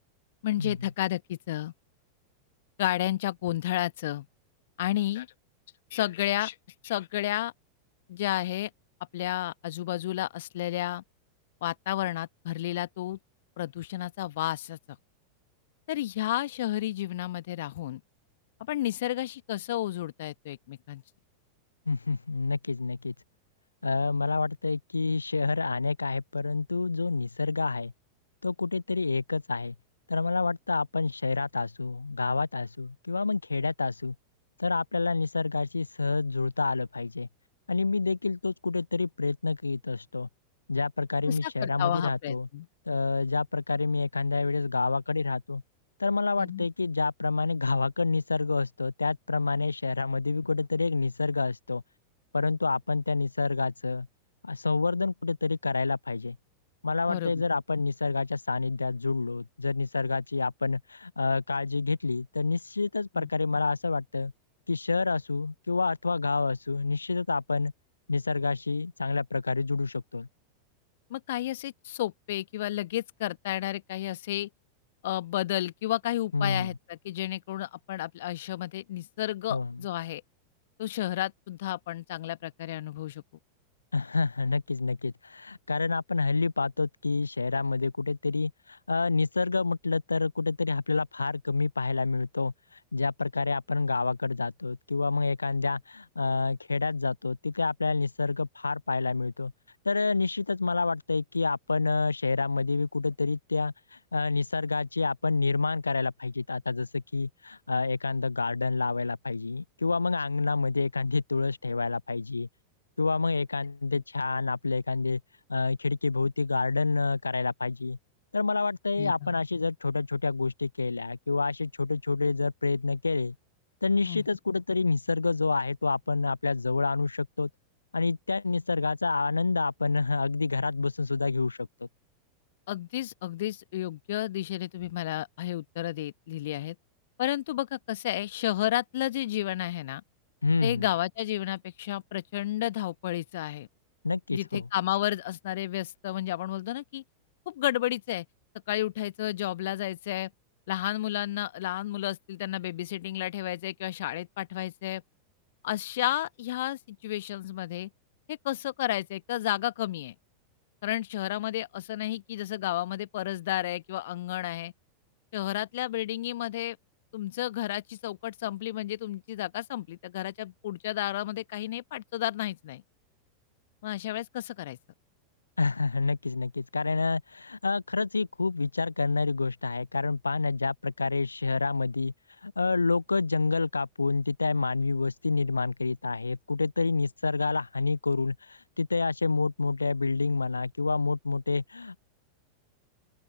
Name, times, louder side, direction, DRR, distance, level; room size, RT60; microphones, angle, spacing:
voice 1, 0.4-1.7 2.8-4.3 4.8-5.3 5.9-6.5 6.8-7.5 8.1-8.7 9.1-11.0 11.6-13.2 13.6-14.8 15.9-18.0 18.7-21.0 41.3-42.7 46.4-46.7 57.1-57.4 63.1-63.3 71.1-74.5 75.0-80.2 80.8-83.2 113.9-114.0 119.0-119.3 124.0-124.3 132.7-136.7 137.2-140.0 140.6-143.7 144.3-147.0 147.4-148.2 148.7-150.3 150.7-155.0 155.6-157.9 158.3-160.1 160.8-164.7 165.3-166.8 167.1-172.8 173.8-174.8, left 14 dB, 55° left, 1.6 m, -31 dB
voice 2, 21.9-23.1 23.8-27.9 28.4-29.7 30.1-34.1 34.6-37.3 37.7-40.3 40.7-42.5 42.9-45.6 46.0-51.8 52.3-54.1 54.4-56.4 56.8-64.3 64.7-67.7 68.1-70.3 76.3-76.7 79.5-79.7 83.9-112.5 113.0-115.2 115.5-118.0 118.3-123.3 123.8-127.5 127.9-131.9 140.4-140.8 144.0-144.6 175.6-192.0, left 4 dB, 80° left, 0.4 m, -28 dB
open air
figure-of-eight pair, 90°, 0 cm